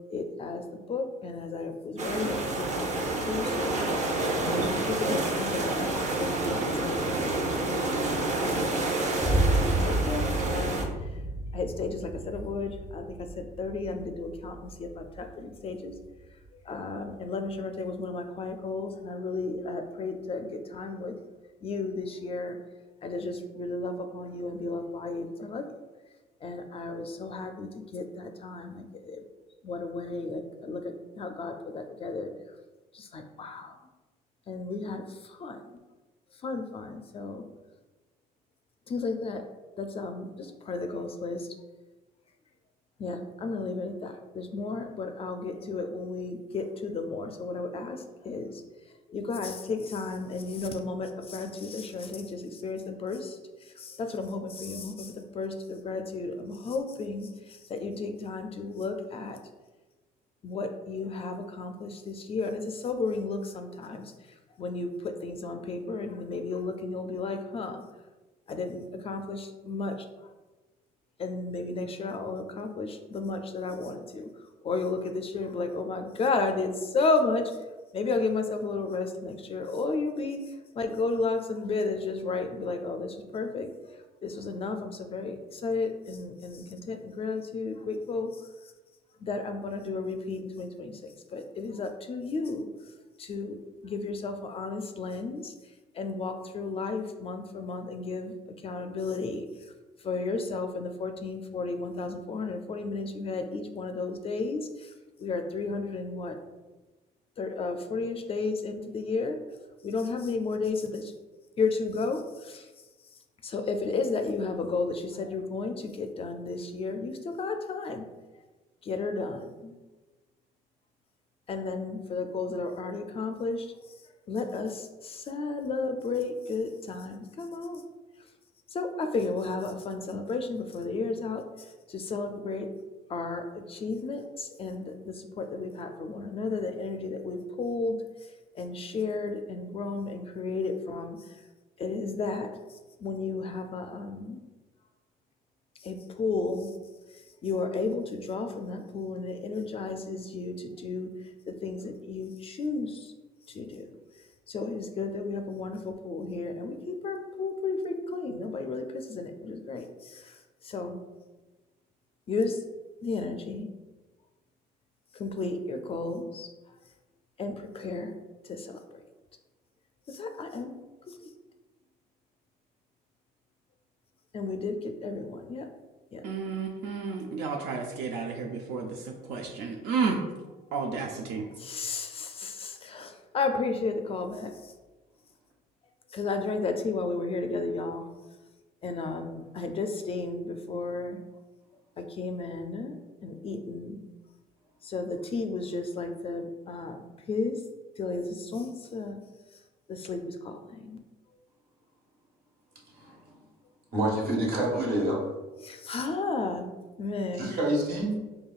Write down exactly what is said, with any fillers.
it as the book, and as I was reading it, I hit stages like I said I would. I think I said thirty. I'm going to do a count and see if I've tapped in stages. Uh, and Love and Sharente was one of my quiet goals, and I really I had prayed to get time with you this year and to just really love upon you and be loved by you because I love you. And I was so happy to get that time. Like, it, what a way! Like, look at how God put that together. Just like, wow. And we had fun, fun, fun. So things like that. That's um just part of the goals list. Yeah, I'm gonna leave it at that. There's more, but I'll get to it when we get to the more. So what I would ask is, you guys take time, and you know the moment of gratitude that Sharente just experienced, the burst. That's what I'm hoping for you. I'm hoping for the burst of gratitude. I'm hoping that you take time to look at what you have accomplished this year. And it's a sobering look sometimes when you put things on paper, and maybe you'll look and you'll be like, huh, I didn't accomplish much. And maybe next year I'll accomplish the much that I wanted to. Or you'll look at this year and be like, oh my God, I did so much. Maybe I'll give myself a little rest next year. Or you'll be like Goldilocks in bed that's just right and be like, oh, this was perfect. This was enough. I'm so very excited and, and content and gratitude, grateful that I'm going to do a repeat in twenty twenty-six. But it is up to you to give yourself an honest lens and walk through life month for month and give accountability for yourself in the fourteen forty, one thousand four hundred forty minutes you had each one of those days. We are three hundred and what, forty-ish days into the year. We don't have many more days of this year to go. So if it is that you have a goal that you said you're going to get done this year, you still got time. Get her done. And then for the goals that are already accomplished, let us celebrate good times. Come on. So I figure we'll have a fun celebration before the year is out to celebrate our achievements and the support that we've had for one another, the energy that we've pulled and shared and grown and created from. It is that when you have a, um, a pool, you are able to draw from that pool, and it energizes you to do the things that you choose to do. So it is good that we have a wonderful pool here, and we keep our pool pretty freaking clean. Nobody really pisses in it, which is great. So use the energy, complete your goals, and prepare to celebrate. With that, I am complete. And we did get everyone, yeah? Yeah. Mm-hmm. Y'all try to skate out of here before this question. Mm. Audacity. I appreciate the call back. Because I drank that tea while we were here together, y'all. And um, I had just steamed before I came in and eaten. So the tea was just like the uh, pièce de résistance, uh, the sleep is calling. Moi, j'ai fait des crêpes brûlées, là. Ah, mais... Jusqu'à ici.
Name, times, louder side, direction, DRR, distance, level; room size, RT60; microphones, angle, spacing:
voice 1, 0.1-2.9 3.3-3.7 4.4-5.9 6.2-7.3 8.4-10.8 11.1-11.2 11.5-15.9 16.7-21.2 21.6-22.6 23.0-25.7 26.4-29.2 29.6-32.3 32.9-33.8 34.5-35.6 36.4-37.4 38.9-39.4 39.8-41.5 43.0-48.6 49.1-59.4 60.4-64.1 64.6-67.8 68.5-69.9 71.2-77.6 77.9-88.7 89.2-92.7 93.2-95.5 95.9-98.3 98.6-99.5 100.0-104.9 105.2-106.4 107.4-109.4 109.8-111.1 111.6-112.7 113.4-118.1 118.8-119.7 121.5-123.7 124.3-127.8 128.7-132.7 133.1-141.4 141.8-144.4 145.8-146.8 147.1-151.1 151.5-153.1 153.5-153.9 154.5-161.0 162.3-162.6 163.0-163.7 165.1-166.5 167.4-168.1 168.4-168.8 170.1-170.7 171.1-171.3 174.3-175.7 176.1-176.2 181.6-184.7 186.1-188.0 188.8-191.2 192.0-193.0 193.2-194.0 194.8-197.0 197.3-197.6 198.0-199.2 199.9-201.0 205.6-206.7 207.0-207.5, left 3 dB, 35° left, 6 dB, 0.4 m, -33 dB
sound 1, 2.0-10.9, right 2 dB, 45° right, 0.8 m, -29 dB
Boom, 9.2-17.0, right 1 dB, 20° right, 0.9 m, -31 dB
voice 2, 176.2-180.2 180.7-181.5, right 5 dB, 80° right, 2 dB, 0.5 m, -32 dB
voice 3, 203.0-203.4 203.9-205.3 207.4-208.2, right 1 dB, 65° right, -3 dB, 1.3 m, -28 dB
4.6 x 2.7 x 2.4 m, 1.2 s
cardioid pair, 110°, 17 cm